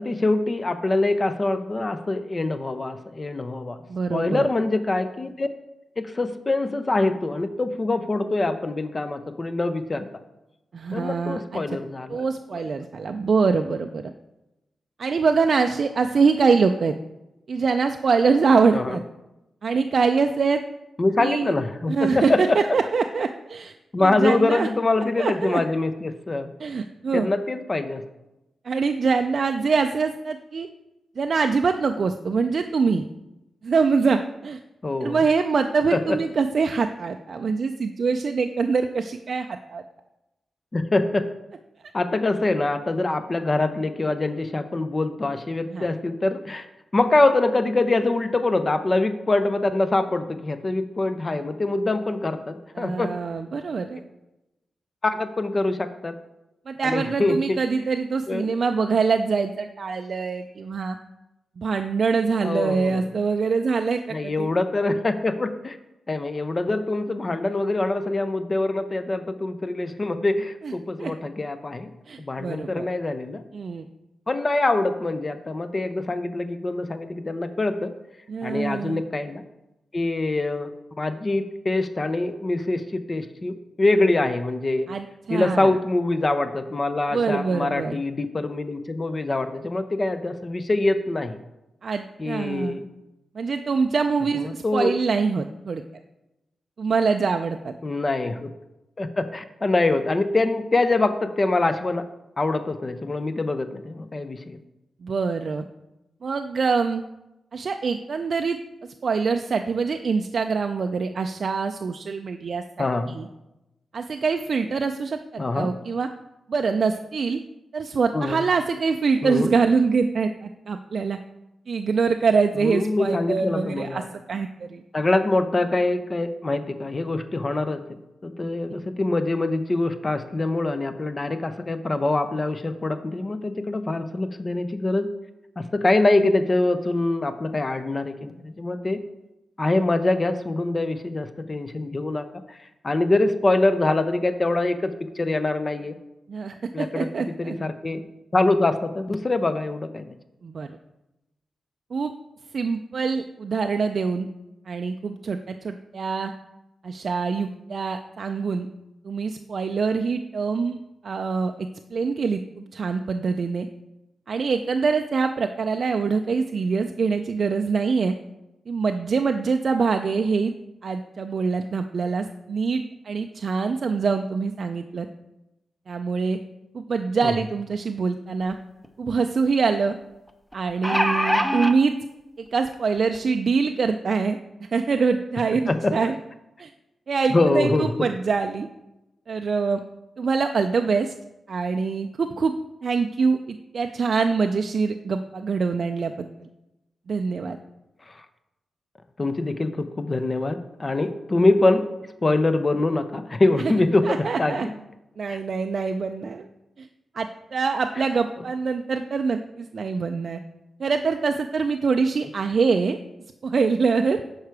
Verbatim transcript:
ते शेवटी आपल्याला एक असं वाटतं ना, असं एंड व्हावा, असं एंड व्हावा. बरोबर. स्पॉइलर म्हणजे काय, की ते एक सस्पेन्सच आहे तो आणि तो फुगा फोडतोय आपण बिनकामाचा कुणी न विचारता. तर मग तो हां, अच्छा. स्पॉइलर झाला. तो स्पॉइलर झाला. बरं, बरं, बरं. आणि बघा ना, असे असेही काही लोकं आहेत, की ज्यांना स्पॉइलर्स हां, आवडतात हां. आणि काही असे आहेत, मी सांगितलं की ना. की माझं ज्यांना उदाहरण तर तुम्हाला दिलेलंच आहे माझ्या मिसेसचं. हो. त्यांना तेच पाहिजे असतं. आणि ज्यांना जे असे असतात, की ज्यांना अजिबात नको असतो म्हणजे तुम्ही समजा. तर मग हो. हे मतभेद तुम्ही कसे हाताळता? म्हणजे सिच्युएशन एकंदर कशी काय हाताळता? आता कसं आहे ना, आता जर आपल्या घरातले किंवा ज्यांच्याशी आपण बोलतो असे व्यक्ती हां. असतील, तर मग काय होतं ना, कधी-कधी याचं उलटं पण होतं. आपला वीक पॉइंट मग त्यांना सापडतो, की ह्याचा वीक पॉइंट हा आहे. मग ते मुद्दाम पण करतात. अ, बरोबर आहे. ताकद पण करू शकतात मग आणि त्यावरनं तुम्ही कधीतरी तो अ, सिनेमा बघायलाच जायचं टाळलंय किंवा भांडण हो, झालंय, हो. असं वगैरे झालंय का नाही कधी? एवढं तर एवढं नाही, नाही एवढं जर तुमचं भांडण वगैरे होणार असेल या मुद्द्यावरनं, तर याचा अर्थ तुमचं रिलेशनमध्ये खूपच मोठा गॅप आहे. भांडण तर बरोबर. नाही झालेलं. हं. पण नाही आवडत म्हणजे आता मग ते एकदा सांगितलं, की दोनदा सांगितलं, की त्यांना कळतं आणि अजून हां. एक काय आहे ना, की अ, माझी टेस्ट आणि मिसेसची टेस्ट ही वेगळी आहे. म्हणजे तिला अच्छा. साउथ मूव्हीज आवडतात. मला अशा बरं, बरं, बरं. मराठी डीपर मीनिंगचे मूव्हीज आवडतात. त्याच्यामुळे ते काय जास्त विषय येत नाही, अच्छा. की म्हणजे तुमच्या मूव्हीज त्याच्यामुळे तो स्पॉईल नाही होत थोडक्यात. तुम्हाला ज्या आवडतात. नाही होत. नाही होत आणि त्या त्या ज्या बघतात ते मला अशी पण आवडतच नाही. त्याच्यामुळे मी ते बघत नाही. त्यामुळे काही विषय येत नाही. बरं. मग अं, अशा एकंदरीत स्पॉयलर्ससाठी म्हणजे Instagram वगैरे अशा सोशल हां, मीडियासाठी असे काही फिल्टर असू शकतात हां, का हो? हां. किंवा बरं नसतील, तर हं, स्वतःला असे काही फिल्टर्स हं. घालून घेता येतात का आपल्याला, की इग्नोर करायचे हे मी स्पॉइलर सांगितलं ना वगैरे तुम्हाला. असं काहीतरी? सगळ्यात मोठं काय काय माहिती आहे का, हे गोष्टी होणारच आहेत. तर ते कसं ती मजे-मजेची गोष्ट असल्यामुळं आणि आपल्याला डायरेक्ट असा काही प्रभाव आपल्या आयुष्यावर पडत नाही. त्याच्यामुळे त्याच्याकडे फारसं लक्ष देण्याची गरज असं काही नाही, की त्याच्या वाचून आपलं काही अडणार आहे की नाही. त्याच्यामुळे ते आहे मजा घ्या, सोडून द्या विषय, जास्त टेन्शन घेऊ नका आणि जरी स्पॉइलर झाला तरी काही तेवढा एकच पिक्चर येणार नाहीये. आपल्याकडं कितीतरी सारखे चालूच असतात. तर दुसरे बघा एवढं काही त्याच्यात. बरं. खूप सिंपल उदाहरणं देऊन आणि खूप छोट्या-छोट्या अशा युक्त्या सांगून तुम्ही स्पॉइलर ही टर्म अ, एक्सप्लेन केलीत खूप छान पद्धतीने आणि एकंदरच ह्या प्रकाराला एवढं काही सीरियस घेण्याची गरज नाहीये. ती मज्जे-मज्जेचा भाग आहे हेही आजच्या बोलण्यातनं आपल्याला नीट आणि छान समजावून तुम्ही सांगितलंत. त्यामुळे खूप मज्जा हो, आली हो. तुमच्याशी बोलताना. खूप हसूही आलं. आणि तुम्हीच एका स्पॉइलरशी डील करताय रोजच्या आयुष्यात. हे हो, ऐकूनही हो, खूप हो. मज्जा आली. तर अ, तुम्हाला ऑल द बेस्ट आणि खूप-खूप थँक यू इतक्या छान मजेशीर गप्पा घडवून आणल्याबद्दल. धन्यवाद. तुमचे देखील खूप खूप धन्यवाद आणि तुम्ही पण स्पॉइलर बनू नका एवढं मी तुम्हाला सांगेन. नाही, नाही, नाही बनणार. आत्ता आपल्या गप्पांनंतर तर नक्कीच नाही बनणार. खरं तर तसं तर मी थोडीशी आहे स्पॉइलर.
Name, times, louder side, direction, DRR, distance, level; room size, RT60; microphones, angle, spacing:
voice 1, 0.0-3.8 4.1-5.5 6.0-10.1 10.9-12.2 12.5-12.7 18.7-19.0 21.0-22.6 23.9-26.5 27.1-28.0 34.8-35.2 35.9-36.2 40.7-41.3 41.9-46.7 46.9-53.1 55.0-56.1 56.8-57.6 58.3-58.5 62.4-63.1 64.1-65.8 66.1-71.9 72.2-73.4 74.3-77.9 78.4-79.4 79.9-80.7 81.0-84.9 85.3-91.4 92.2-92.8 94.3-94.9 97.8-98.5 99.0-102.1 102.4-104.6 112.8-113.1 115.4-115.7 118.1-118.4 119.2-119.5 122.6-124.1 124.9-127.8 128.2-135.1 135.6-139.0 139.6-142.6 142.8-144.9 145.2-145.9 146.7-148.1 148.3-150.1 177.2-177.3 185.7-186.0 187.3-187.9 198.1-198.2 199.2-201.9 202.2-204.7 205.3-205.4, left 2 dB, 40° left, 10 dB, 0.6 m, -24 dB
voice 2, 3.9-4.5 10.7-11.6 12.1-14.1 15.0-16.9 17.5-19.0 19.6-20.6 21.2-21.5 21.9-24.7 25.2-25.6 26.6-27.3 28.6-30.7 31.2-33.0 33.6-34.6 35.0-39.8 45.7-45.9 52.8-54.0 56.7-61.0 61.6-64.5 70.6-70.7 71.0-71.1 72.1-72.9 73.5-73.8 78.3-79.0 84.9-85.7 87.1-87.9 91.8-92.8 93.4-95.8 96.8-97.7 105.0-105.6 106.2-107.0 107.5-108.6 109.0-113.3 113.9-116.1 116.5-117.4 117.7-121.2 121.7-124.0 124.3-124.8 128.4-128.5 146.3-147.6 150.4-150.7 151.9-152.1 152.5-154.3 154.7-156.3 156.8-158.7 159.0-163.7 164.3-168.1 168.7-170.5 170.8-175.1 175.9-176.4 176.7-178.6 179.0-179.9 180.5-181.9 182.4-185.6 185.9-186.2 186.6-186.7 187.1-188.7 189.3-189.8 190.2-191.1 191.5-192.5 192.8-196.3 197.1-197.6 203.6-203.7 204.0-204.7 205.2-206.5 206.8-206.9 207.1-210.4 210.8-213.0 213.4-214.2, right 5 dB, 65° right, 6 dB, 0.3 m, -24 dB
sound 1, 178.4-178.5 178.8-178.9 180.5-181.7 182.6-182.7 183.1-183.2, equal, 5° left, 0.7 m, -22 dB
6.5 x 4.6 x 4.7 m, 0.95 s
supercardioid pair, 45°, 0 cm